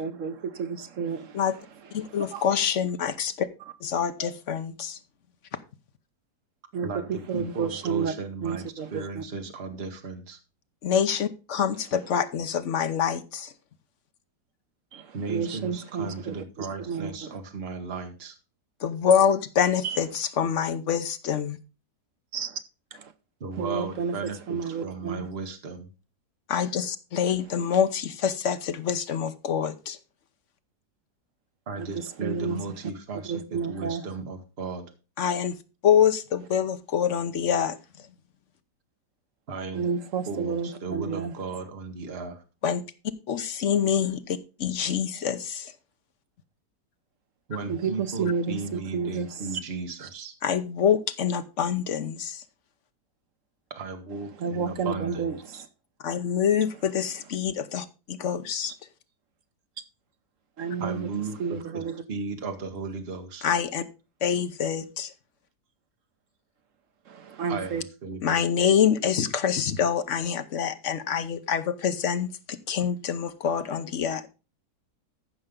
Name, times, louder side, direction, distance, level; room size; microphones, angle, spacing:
voice 1, 0.0-1.4 2.3-2.4 4.2-4.3 6.7-8.1 8.4-9.2 14.9-17.4 19.8-20.0 22.3-22.6 22.9-23.1 23.5-25.3 31.8-32.6 33.2-34.1 39.7-41.3 47.7-49.6 50.0-50.1 54.4-55.7 60.6-61.1 61.4-62.0 67.1-67.8, right 5 dB, 55° right, 1.1 m, -31 dB
voice 2, 1.9-3.5 3.8-5.0 10.8-13.5 18.8-21.6 26.5-30.0 35.2-35.6 35.8-38.1 42.6-42.8 43.3-45.7 50.4-52.4 56.0-58.7 63.4-63.8 64.2-65.1 68.2-74.3, left 8 dB, 55° left, 1.1 m, -26 dB
voice 3, 7.3-8.6 8.9-10.4 15.1-18.4 23.4-25.9 31.7-34.8 39.5-39.8 40.3-42.4 47.5-50.3 53.7-55.6 60.8-63.4 67.5-68.4, right 4 dB, 40° right, 1.6 m, -36 dB
14.5 x 5.5 x 3.7 m
omnidirectional pair, 1.7 m